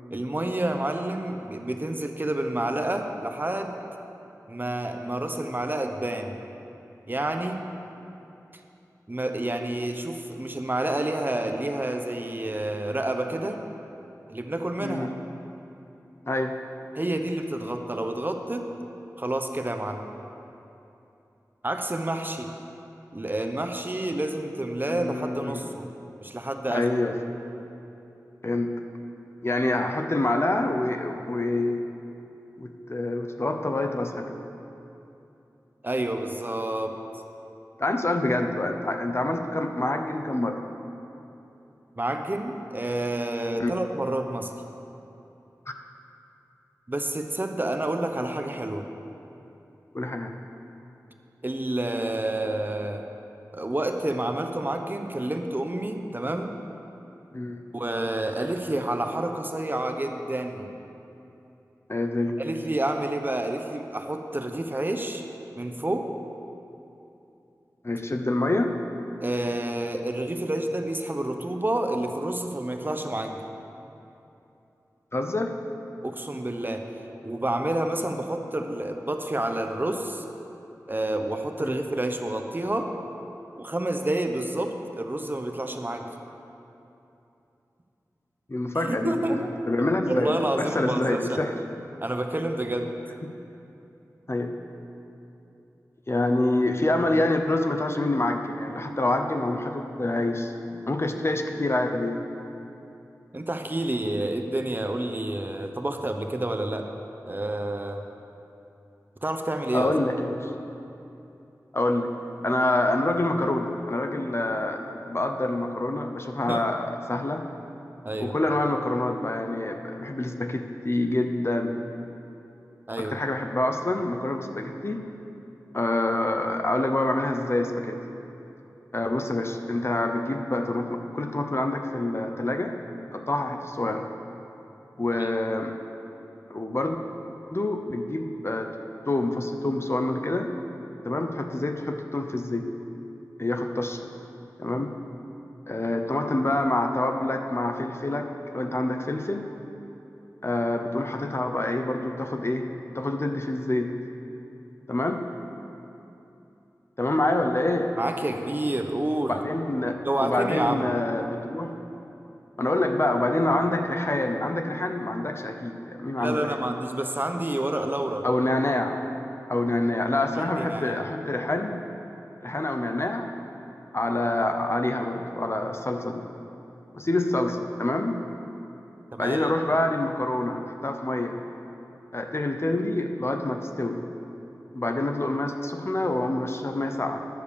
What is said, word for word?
المية يا معلم بتنزل كده بالمعلقة لحد ما ما راس المعلقة تبان. يعني ما يعني شوف، مش المعلقة ليها ليها زي رقبة كده اللي بناكل منها؟ امم. ايوه. هي دي اللي بتتغطى، لو اتغطت خلاص كده يا معلم. عكس المحشي، المحشي لازم تملاه لحد نصه مش لحد اخره. ايوه، فهمت. يعني احط المعلقه و... و... وت... وتتغطى لغايه راسها كده. ايوه بالظبط. انت عندي سؤال بجد بقى، انت انت عملت كم معجن كم مره؟ معجن آه... ثلاث مم. مرات مثلا. بس تصدق انا اقول لك على حاجه حلوه. كل حاجه. ال وقت ما عملته معجن كلمت امي تمام، مم. وقالت لي على حركه صيعه جدا. ايه زي؟ قالت لي اعمل ايه بقى، قالت لي احط رغيف عيش من فوق. هيشد الميه. آه الرغيف العيش ده بيسحب الرطوبه اللي في الرز فما يطلعش معجن. تهزر. اقسم بالله. وبعملها مثلا بحط ال- بطفي على الرز، آه واحط رغيف العيش واغطيها، وخمس دقايق بالظبط الرز ما بيطلعش معجن. دي المفاجاه دي، انت بيعملها ازاي؟ والله العظيم ما بيحصل ازاي بهزرش، السحر؟ انا بتكلم بجد. ايوه. يعني في امل يعني الرز ما يطلعش مني معجن، يعني حتى لو عجن او حاطط عيش. ممكن اشتري عيش كتير عادي. انت احكي لي ايه الدنيا، قول لي آه، طبخت قبل كده ولا لا؟ أه... بتعرف تعمل ايه اقول اصلا؟ لك يا باشا، اقول لك. انا انا راجل مكرونه، انا راجل آه، بقدر المكرونه بشوفها سهله. وكل ايوه انواع المكرونات بقى، يعني بحب الاسباجيتي جدا. اكتر ايوه. حاجه بحبها اصلا المكرونه بالاسباجيتي. آه، اقول لك بقى بعملها ازاي اسباجيتي. آه، بص يا باشا، انت بتجيب بقى طماطم، كل الطماطم اللي عندك في الثلاجه تقطعها حتت صغيره. و... ايوه وبرده بتجيب آه، توم، فص توم صغير كده. تمام، تحط زيت وتحط التوم في الزيت ياخد طشه. تمام. آه، الطماطم بقى مع توابلك مع فلفلك، لو انت عندك فلفل. آه، بتقوم حاططها بقى ايه، برضو تاخد ايه، تاخد وتدي في الزيت. تمام. تمام معايا ولا ايه؟ معاك يا كبير، قول. وبعدين جوعتني يا وبعدين عم. آه، بتروح. انا اقول لك بقى، وبعدين لو عندك ريحان، عندك ريحان ما عندكش اكيد، مين لا عنده لا انا ما ريحان؟ عنديش، بس عندي ورق لورا. او نعناع. او نعناع، لا الصراحه عندي بحب نعناع. احط ريحان. ريحان او نعناع على عليها برضو على الصلصه دي. واسيب الصلصه. تمام. بعدين اروح تمام. بقى للمكرونه، احطها في ميه آه، تغلي تغلي لغايه ما تستوي. وبعدين اطلق الميه السخنه واقوم رشها بميه ساقعه.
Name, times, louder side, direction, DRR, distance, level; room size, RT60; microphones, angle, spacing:
voice 1, 0.1-3.8 4.5-6.3 7.1-7.6 9.1-13.6 14.3-15.1 17.0-18.7 19.2-20.0 21.6-22.5 23.1-25.9 26.2-26.9 35.8-36.9 42.0-44.5 46.9-48.9 51.4-53.0 53.5-56.5 57.7-60.7 62.4-65.2 65.6-66.1 69.2-73.4 76.0-76.8 77.2-80.2 80.9-82.9 83.6-86.1 88.8-89.5 90.1-91.4 92.0-92.9 100.7-100.8 103.3-106.9 107.3-108.0 109.2-109.9 116.5-116.6 118.0-118.3 122.9-123.1 135.2-135.3 158.0-159.4 160.0-160.9 166.2-168.3 170.3-171.1 179.1-179.5, right 1 dB, 30° right, 5 dB, 0.9 m, -29 dB
voice 2, 14.8-15.1 16.3-16.6 24.9-25.6 26.7-27.2 28.4-28.8 29.4-31.9 32.6-34.4 37.8-40.7 43.6-43.7 49.9-50.4 57.3-57.7 61.9-62.4 67.8-68.8 75.1-75.6 81.6-81.8 88.5-89.1 89.7-91.5 93.2-93.3 94.3-94.6 96.1-100.5 100.9-102.2 109.7-110.5 111.7-117.4 118.2-121.8 123.0-125.1 125.7-128.0 128.9-132.8 133.1-134.1 135.0-135.8 136.5-137.0 137.5-138.8 139.1-140.5 141.0-142.7 143.4-144.0 144.6-145.0 145.7-149.5 150.4-154.0 154.9-155.3 157.0-158.0 159.3-161.8 162.6-166.7 168.2-169.1 169.5-171.8 172.4-173.3 173.9-176.3 176.9-178.2 179.2-181.4 182.1-184.0 184.7-187.2, left 2 dB, 40° left, 5 dB, 0.8 m, -27 dB
11.0 x 6.9 x 6.9 m, 2.9 s
cardioid pair, 45°, 6 cm